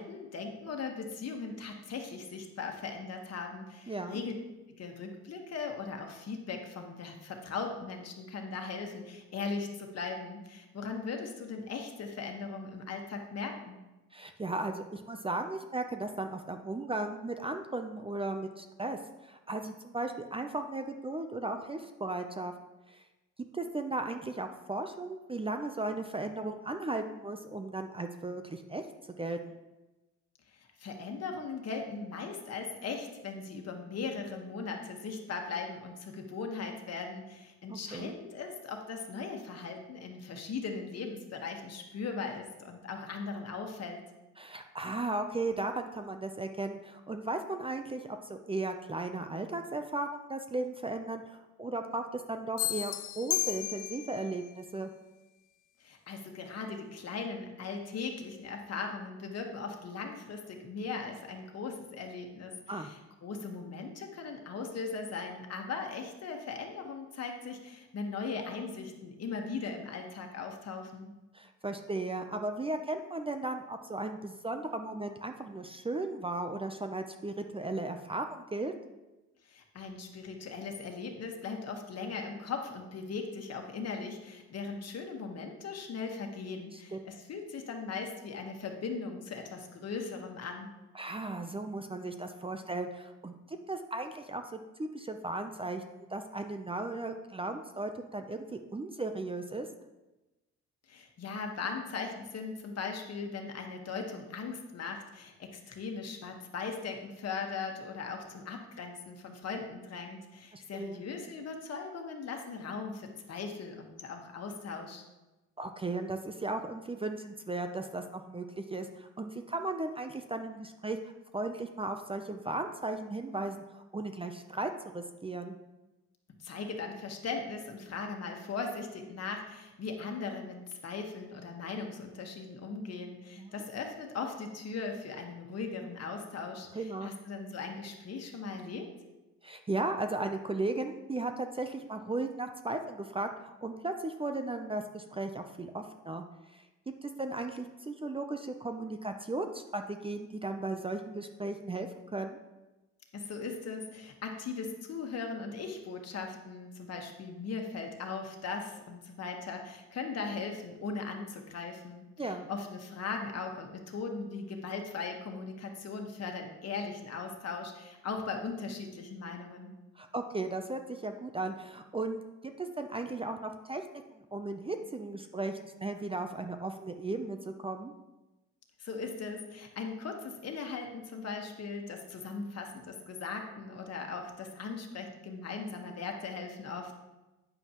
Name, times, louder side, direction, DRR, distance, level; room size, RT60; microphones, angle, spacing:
voice 1, 0.0-4.3 4.7-13.8 30.5-44.0 55.8-71.1 79.4-90.7 100.9-115.0 126.4-138.9 153.1-169.7 178.8-186.9, left 4 dB, 55° left, 3 dB, 1.4 m, -39 dB
voice 2, 3.9-4.2 14.1-22.5 22.9-23.0 23.5-28.8 29.2-29.4 37.7-38.1 44.4-54.9 62.7-62.9 71.3-78.7 86.9-87.0 90.9-99.7 110.5-111.0 115.6-125.6 133.4-133.5 136.7-137.1 139.4-146.2 146.5-146.6 147.0-152.4 162.2-162.5 170.0-177.4 177.6-177.9, right 2 dB, 20° right, 7 dB, 0.6 m, -36 dB
sound 1, 52.6-54.2, left 17 dB, 85° left, 0.5 m, -33 dB
9.4 x 8.5 x 3.0 m, 1.0 s
cardioid pair, 90°, 30 cm